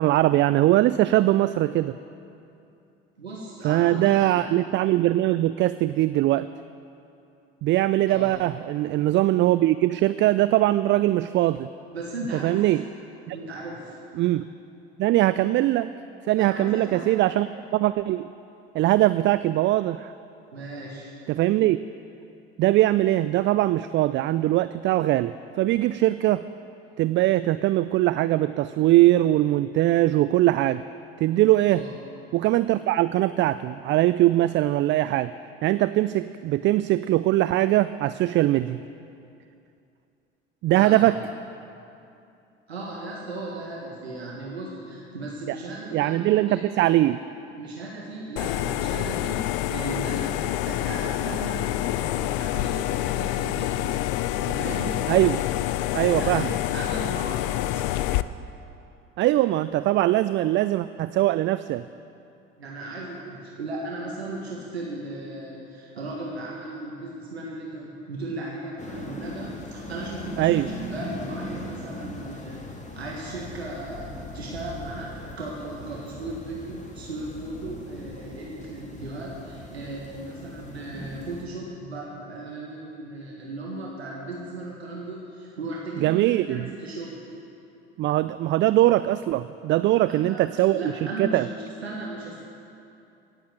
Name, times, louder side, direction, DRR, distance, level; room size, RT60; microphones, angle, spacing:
voice 1, 0.0-2.0 3.6-6.5 7.6-11.7 12.4-12.8 13.3-13.4 14.2-14.5 15.0-15.9 16.2-17.5 17.7-18.3 18.7-20.1 21.3-21.8 22.6-26.5 27.0-30.8 31.2-31.8 32.3-35.3 35.6-38.8 40.6-41.2 45.5-45.6 45.9-47.2 55.1-55.4 55.9-56.5 59.2-61.9 70.4-70.7 86.0-86.7 88.0-90.8 91.2-91.5, right 15 dB, 40° right, 14 dB, 0.4 m, -21 dB
voice 2, 3.2-4.3 8.1-8.4 11.9-12.6 13.3-14.0 16.4-17.1 20.5-21.1 31.7-31.9 40.8-41.1 42.7-46.6 47.6-54.0 54.5-55.0 56.1-57.9 62.6-72.7 73.0-87.2 90.1-90.4 90.7-92.4, right 2 dB, 90° right, -3 dB, 1.7 m, -36 dB
sound 1, 48.4-58.2, left 14 dB, 60° left, 0.5 m, -27 dB
sound 2, 68.8-81.4, left 1 dB, 25° left, 2.2 m, -39 dB
17.5 x 8.2 x 8.0 m, 2.7 s
figure-of-eight pair, 65°, 31 cm